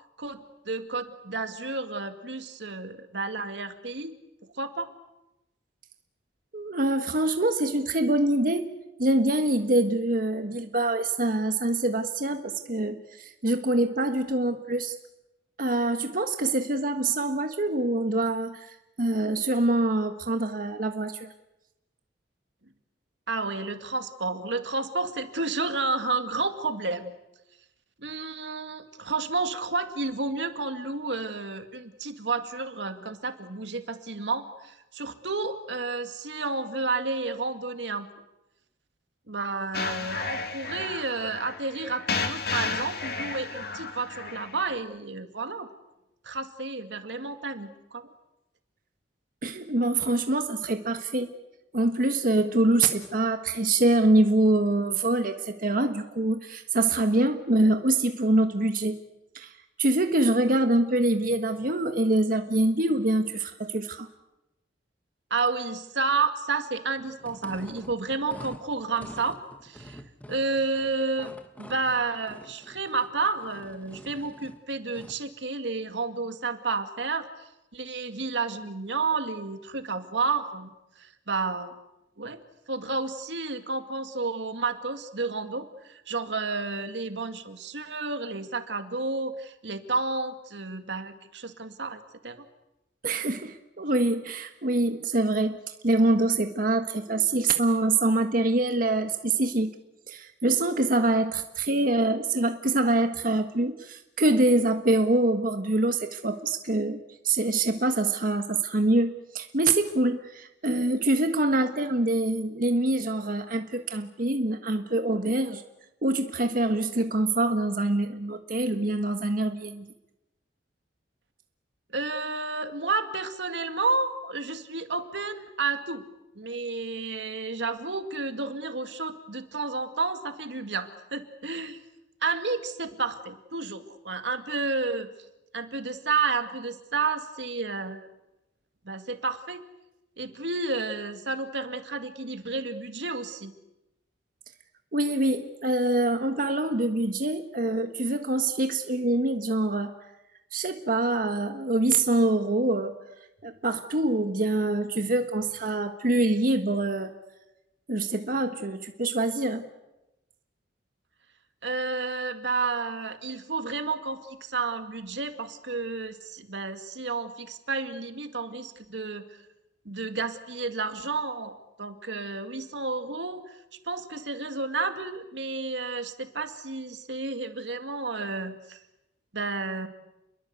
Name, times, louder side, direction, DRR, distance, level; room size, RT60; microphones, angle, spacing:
voice 1, 0.2-4.2 4.6-4.9 23.3-27.1 28.0-38.1 39.3-45.7 46.2-48.1 65.3-70.0 70.3-77.3 77.7-80.7 81.0-81.7 82.2-82.4 82.7-92.4 121.9-126.1 126.3-131.8 132.2-135.1 135.5-138.1 138.8-139.6 140.2-143.5 161.6-169.2 169.9-173.6 173.9-178.8 179.3-179.9, right 3 dB, 85° right, 8 dB, 2.3 m, -31 dB
voice 2, 6.5-8.7 9.0-14.9 15.6-21.3 49.4-51.3 51.7-59.0 59.3-64.1 93.0-95.6 95.8-99.7 100.1-115.6 116.0-119.9 144.9-149.9 150.5-153.0 153.4-157.2 157.9-159.7, right 2 dB, 50° right, 7 dB, 1.5 m, -25 dB
dnb phasin chord (consolidated), 39.7-44.8, left 4 dB, 60° left, 2.3 m, -33 dB
sound 1, 67.2-75.3, equal, 10° left, 1.5 m, -47 dB
29.5 x 22.0 x 8.1 m, 0.94 s
head